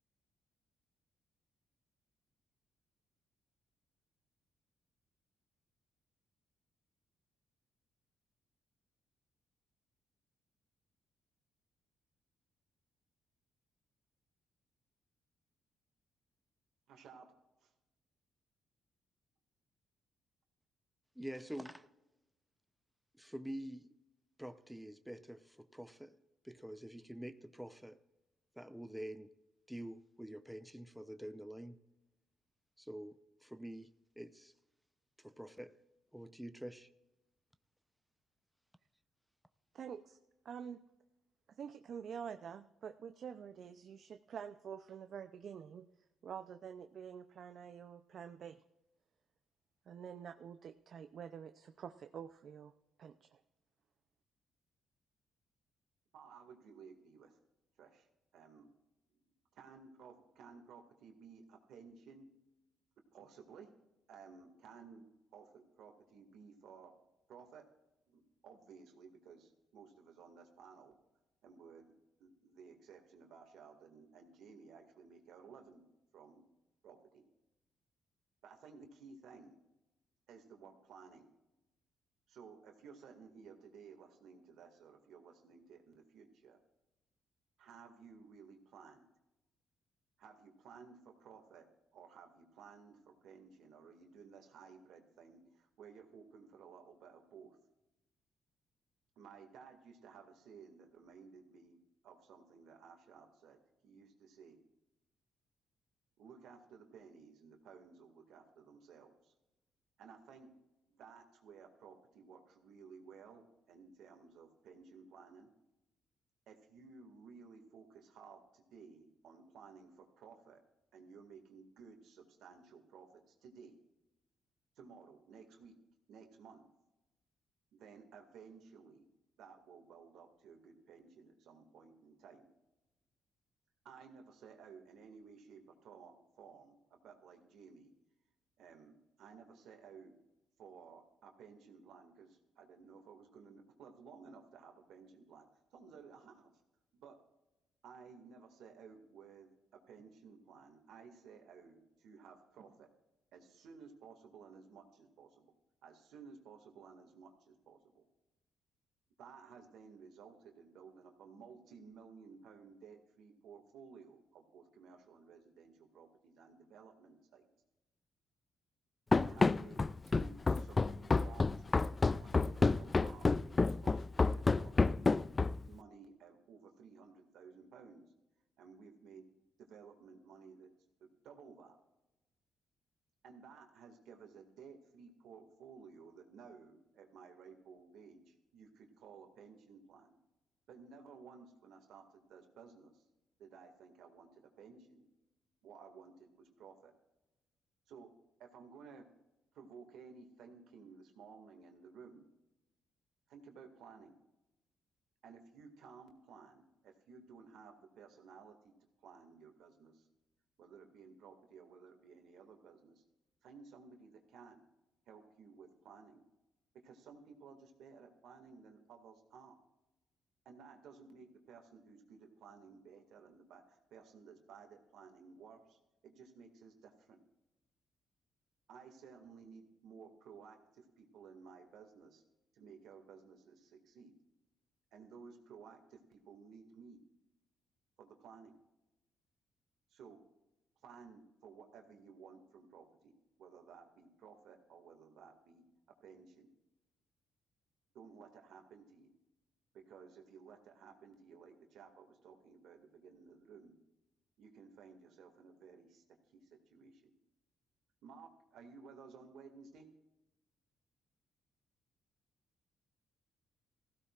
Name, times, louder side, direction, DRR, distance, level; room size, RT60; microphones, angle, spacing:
voice 1, 16.9-17.3 17.6-17.7 56.1-57.4 57.8-58.1 58.3-58.7 59.5-62.3 63.1-63.7 64.1-65.1 65.3-66.9 67.3-67.7 68.1-71.0 71.4-75.8 76.1-76.4 76.8-77.3 78.4-79.6 80.3-81.3 82.3-86.6 87.6-89.1 90.2-91.7 91.9-97.6 99.2-104.6 106.2-109.3 110.0-110.5 110.9-115.5 116.5-120.6 120.9-123.7 124.8-125.8 126.1-126.7 127.7-129.1 129.4-132.5 133.8-137.9 138.6-140.2 140.6-146.5 146.9-147.2 147.8-152.9 153.3-155.5 155.8-158.1 159.2-167.5 169.1-174.1 174.3-175.1 175.7-178.1 178.6-179.3 179.6-180.7 181.0-181.8 183.2-190.2 190.7-193.0 193.4-195.1 195.6-196.9 197.9-198.1 198.4-199.1 199.5-202.3 203.3-204.1 205.2-208.7 209.0-210.1 210.6-213.0 213.4-214.6 215.1-216.2 216.7-219.6 220.5-227.2 228.7-232.2 232.5-234.1 234.9-237.0 238.0-238.5 239.9-240.2 240.8-243.1 243.4-245.6 246.0-246.5 247.9-249.1 249.7-253.8 254.4-256.0 256.3-257.1 258.0-259.9, right 5 dB, 80° right, 4 dB, 2.0 m, -56 dB
voice 2, 21.2-21.9 23.2-23.9 24.4-26.2 26.4-28.0 28.6-29.3 29.7-31.8 32.8-33.9 34.2-34.5 35.2-35.7 36.1-36.9, right 1 dB, 5° right, 10 dB, 0.7 m, -47 dB
voice 3, 39.7-40.2 40.4-40.8 41.6-45.9 46.2-48.6 49.9-52.7 53.0-53.4, right 7 dB, 60° right, 9 dB, 0.5 m, -47 dB
Run, 169.1-175.7, left 3 dB, 25° left, 0.3 m, -29 dB
18.5 x 15.5 x 2.5 m, 0.97 s
cardioid pair, 90°, 0 cm